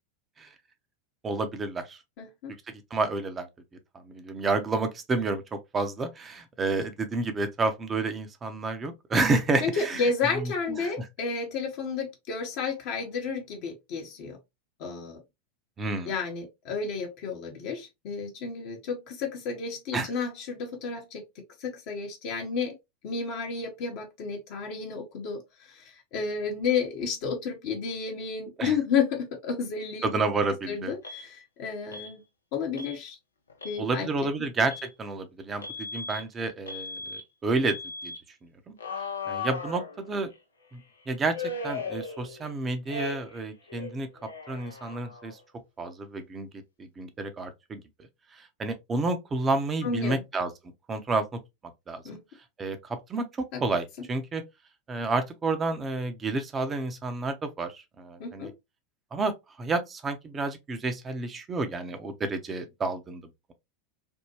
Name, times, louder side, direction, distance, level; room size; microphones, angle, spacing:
voice 1, 1.2-2.0 2.9-3.5 3.9-10.1 10.7-10.9 15.8-16.1 19.9-20.1 28.6-28.8 30.0-30.9 33.8-37.8 38.0-38.1 38.7-38.8 39.3-40.3 40.7-40.8 41.1-41.3 41.6-44.1 44.5-45.4 45.8-47.8 48.3-50.5 50.9-51.4 51.9-52.0 52.6-54.4 54.9-58.5 59.1-63.2, right 3 dB, 25° right, 0.7 m, -30 dB
voice 2, 2.2-2.5 9.6-14.4 14.8-15.2 16.1-21.2 21.6-22.7 23.0-30.1 30.7-32.2 32.5-33.2 33.6-34.1 49.8-50.2 52.0-52.2 53.5-53.6 58.2-58.5, left 5 dB, 50° left, 0.9 m, -31 dB
Alarm, 31.0-31.3 31.9-32.1 32.8-33.0 33.5-33.8 34.7-34.9 35.6-36.2 36.7-37.2 37.7-38.2 38.8-40.3 41.3-42.5 42.9-43.4 43.7-45.4, left 3 dB, 85° left, 0.5 m, -37 dB
3.5 x 2.1 x 2.9 m
figure-of-eight pair, 85°, 0 cm